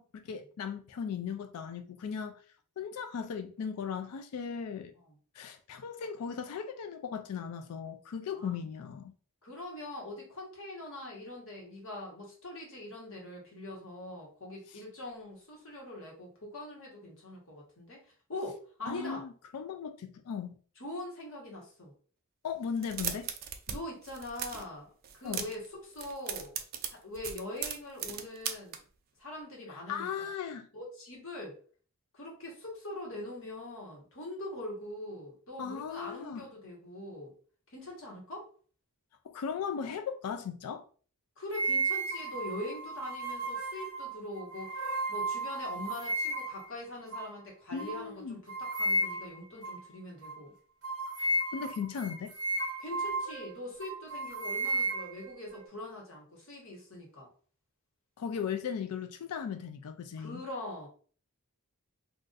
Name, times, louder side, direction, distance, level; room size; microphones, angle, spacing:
voice 1, 0.0-2.4 2.8-4.9 5.3-9.1 18.9-20.6 22.4-23.3 25.2-25.4 29.9-30.7 35.6-36.5 39.2-40.8 47.7-48.4 51.2-52.3 58.2-60.4, left 7 dB, 80° left, 0.4 m, -37 dB
voice 2, 8.3-8.7 9.4-18.0 18.3-19.2 20.8-21.9 23.7-24.9 25.1-26.6 26.9-28.8 29.2-30.1 30.7-31.6 32.1-37.3 37.7-38.5 41.4-50.5 52.8-57.3 60.2-60.9, left 1 dB, 60° left, 1.2 m, -42 dB
sound 1, 22.8-23.8 24.0-24.7 25.0-25.7 25.9-28.8, right 8 dB, 40° right, 0.4 m, -37 dB
sound 2, 41.5-46.6 47.1-47.3 47.8-48.0 48.5-49.4 49.6-49.8 50.2-50.4 50.8-53.5 53.8-55.6, right 2 dB, 65° right, 0.8 m, -33 dB
2.5 x 2.4 x 3.8 m
head